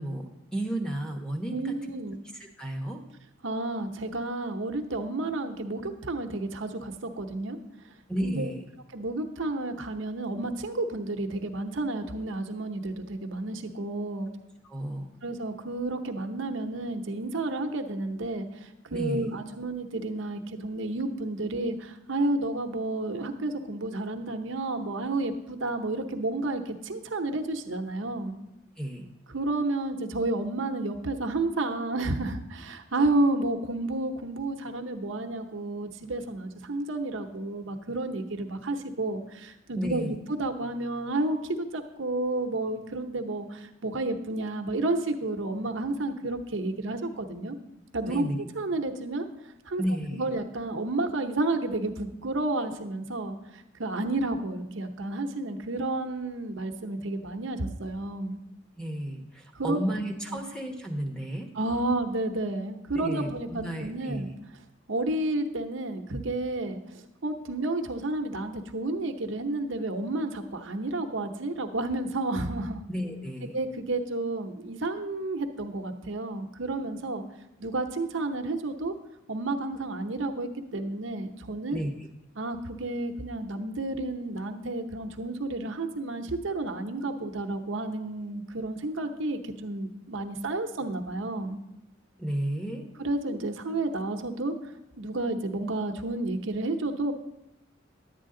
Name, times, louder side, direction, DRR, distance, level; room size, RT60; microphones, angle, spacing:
voice 1, 0.0-1.7 2.4-3.0 8.1-8.6 14.6-15.1 18.9-19.3 28.8-29.1 39.8-40.1 48.1-48.4 49.8-50.3 58.8-61.5 62.9-64.2 72.9-73.5 81.7-81.9 92.2-92.9, right 1 dB, 5° left, 3 dB, 1.0 m, -33 dB
voice 2, 1.5-2.2 3.4-7.6 8.2-8.5 8.9-14.3 15.2-28.4 29.3-47.6 47.9-48.2 48.6-49.3 49.7-49.8 50.1-53.4 53.8-58.4 59.5-59.8 60.3-60.4 61.5-64.3 64.9-72.8 73.5-77.2 77.6-78.9 79.3-81.8 82.4-91.6 93.0-94.5 95.0-97.1, right 2 dB, 80° right, 6 dB, 0.8 m, -31 dB
11.0 x 8.4 x 3.8 m, 0.87 s
head